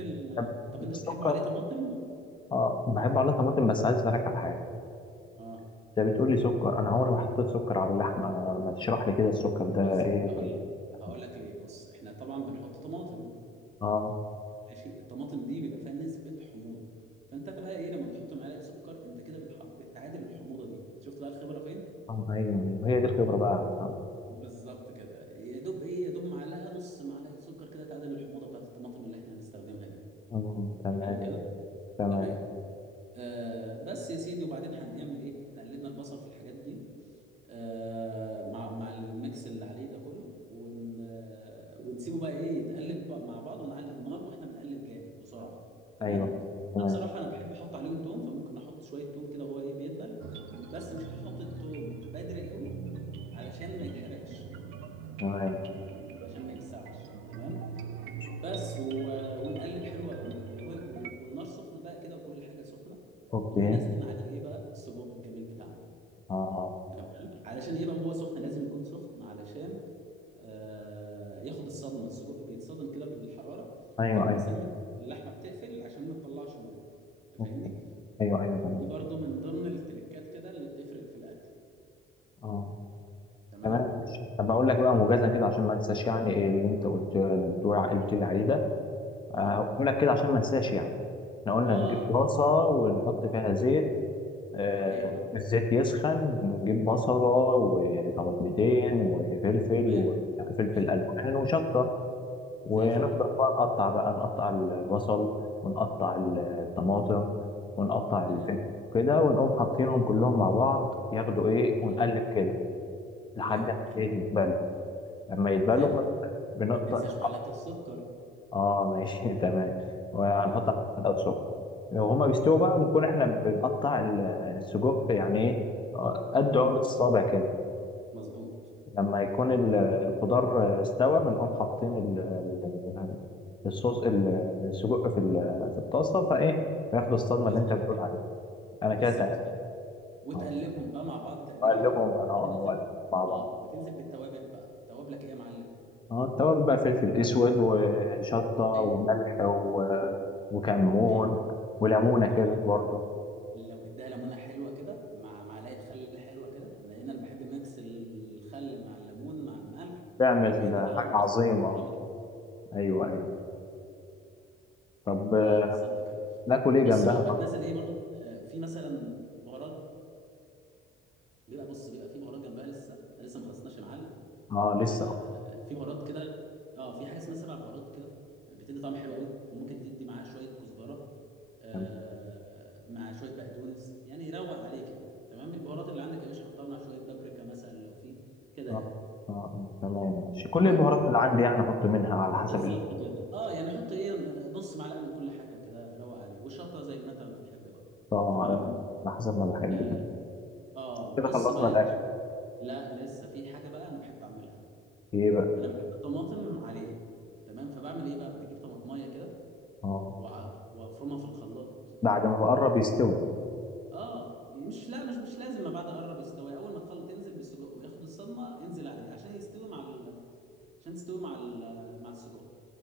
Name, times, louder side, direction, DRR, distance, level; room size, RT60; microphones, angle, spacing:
voice 1, 0.0-2.0 5.4-5.6 9.8-9.9 10.3-10.6 11.0-13.3 14.7-16.9 17.3-21.8 24.3-30.0 31.0-31.4 32.1-32.4 33.1-36.8 37.5-45.5 46.0-46.3 46.7-50.2 50.7-52.7 53.3-54.4 56.2-57.6 58.4-63.0 63.5-65.8 67.1-69.8 70.4-73.7 74.2-74.7 75.0-76.8 77.3-77.8 78.7-81.3 83.5-83.9 89.3-89.6 91.7-92.1 94.9-95.3 99.8-100.1 100.7-101.0 102.7-103.2 108.2-108.5 111.9-112.1 113.4-114.1 115.6-115.9 116.7-118.1 120.4-120.7 122.4-122.5 126.4-126.7 128.1-128.5 137.4-138.0 138.9-139.3 140.2-142.1 142.4-142.8 143.3-145.7 148.7-149.0 151.0-151.3 152.3-152.4 153.5-160.0 160.5-161.1 161.7-162.0 165.4-166.2 166.8-169.1 169.5-169.8 171.5-174.1 174.8-176.3 176.7-178.1 178.5-181.0 181.6-185.1 185.3-188.2 188.5-188.9 190.6-190.9 192.5-197.8 198.3-198.7 199.7-200.0 200.8-201.8 202.6-204.6 205.6-205.7 206.0-207.0 207.5-209.3 210.2-210.5 210.7-211.7 213.9-220.2 220.8-222.4, right 2 dB, 35° right, 1 dB, 2.0 m, -40 dB
voice 2, 2.5-4.6 6.0-10.5 13.8-14.1 22.1-23.9 30.3-31.3 32.0-32.3 46.0-46.3 46.7-47.0 55.2-55.5 58.2-58.3 63.3-63.8 66.3-66.8 74.0-74.4 77.4-77.5 78.2-78.8 82.4-82.7 83.6-84.1 84.4-88.6 89.3-90.9 91.4-93.8 94.5-101.9 102.6-105.3 105.6-107.3 107.8-108.6 108.9-110.9 111.1-112.5 113.4-114.6 115.3-116.0 116.5-117.0 118.5-119.7 120.1-120.6 121.0-121.3 121.9-125.6 125.9-127.5 128.9-133.2 133.6-136.6 136.9-138.1 138.8-139.4 140.3-140.5 141.6-142.8 143.1-143.4 146.1-150.2 150.5-151.4 151.8-153.0 160.2-161.9 162.7-163.3 165.1-165.8 166.5-167.4 174.5-175.1 181.7-181.9 188.7-188.8 189.3-192.8 198.1-198.6 199.0-199.8 201.2-201.8 205.1-205.5 209.8-210.1 212.0-213.2, left 3 dB, 25° left, 7 dB, 1.0 m, -26 dB
sound 1, 50.2-61.1, right 6 dB, 75° right, 0.9 m, -42 dB
14.5 x 8.6 x 7.6 m, 2.6 s
cardioid pair, 180°, 21 cm